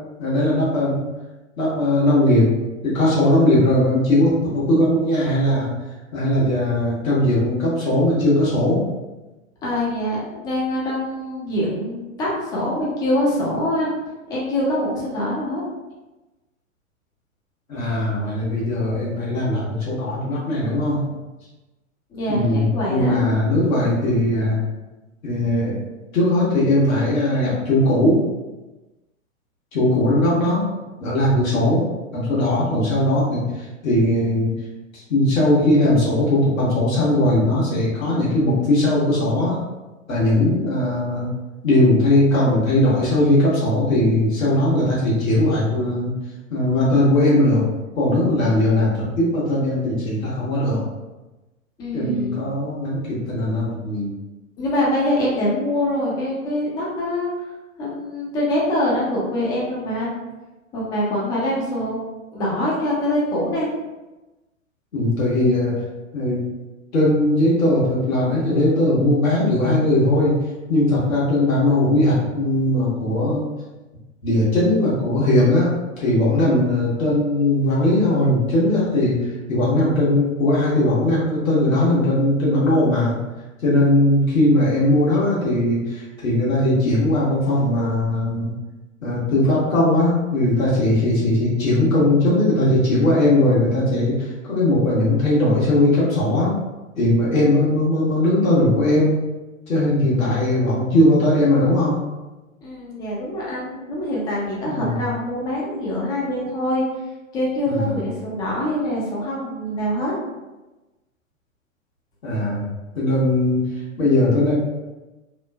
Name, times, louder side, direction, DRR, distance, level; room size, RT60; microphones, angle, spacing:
voice 1, 0.2-1.0 1.6-2.5 2.8-5.7 6.1-8.8 17.7-21.0 22.3-24.6 25.2-25.7 26.1-28.2 29.7-30.7 31.0-31.9 32.1-34.5 35.1-39.6 40.1-41.3 41.6-46.1 46.5-47.6 47.9-50.8 51.9-54.1 64.9-65.7 66.1-66.4 66.9-70.4 70.7-73.4 74.2-79.2 79.5-83.2 83.6-88.5 89.0-96.6 97.0-99.1 99.7-102.0 104.6-105.0 107.7-108.0 112.2-113.6 114.0-114.5, left 1 dB, 75° left, -7 dB, 1.2 m, -19 dB
voice 2, 9.6-13.9 14.3-15.6 22.1-23.2 51.8-52.4 54.6-57.5 57.8-60.2 60.7-62.0 62.3-63.7 102.6-106.8 107.3-110.1, left 1 dB, 10° left, -5 dB, 0.4 m, -24 dB
2.9 x 2.5 x 2.2 m, 1.1 s
figure-of-eight pair, 105°, 40 cm